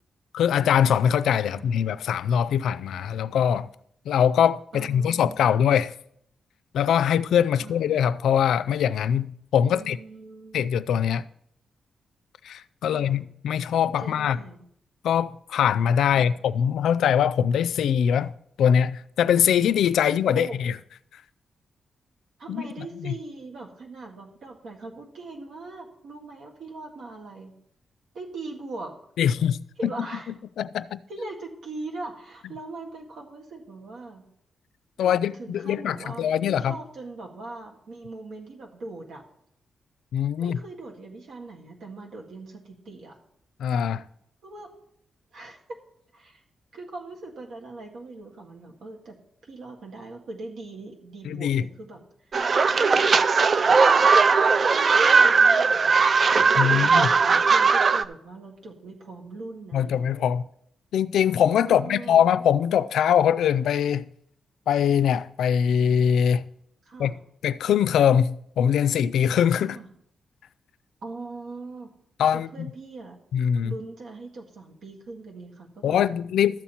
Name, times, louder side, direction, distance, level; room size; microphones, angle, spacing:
voice 1, 0.3-3.7 4.1-5.9 6.7-10.0 10.5-11.2 12.4-14.4 15.0-18.3 18.6-20.7 22.5-22.6 23.1-23.2 29.2-29.9 30.6-31.0 35.0-36.8 40.1-40.6 43.6-44.0 51.2-51.7 56.6-57.1 59.7-60.4 60.9-64.1 64.7-66.5 67.0-67.2 67.4-69.8 72.2-72.7 73.3-73.7 75.8-76.6, left 8 dB, 90° left, 0.4 m, -22 dB
voice 2, 4.7-5.6 7.6-7.8 9.7-10.6 12.8-13.2 14.0-14.7 16.1-16.4 20.3-20.6 22.4-27.5 28.1-29.0 29.8-30.3 31.1-34.3 35.0-39.3 40.4-43.2 44.4-44.7 45.3-45.8 46.1-46.4 46.7-49.2 49.4-52.0 52.7-54.2 54.6-56.1 56.3-60.3 61.7-62.3 66.8-67.2 69.7-69.9 71.0-71.9 72.3-73.2 73.6-76.0, right 2 dB, 75° right, 1.8 m, -40 dB
sound 1, 52.3-58.0, right 5 dB, 45° right, 0.4 m, -18 dB
13.0 x 7.2 x 4.3 m
cardioid pair, 90°, 0 cm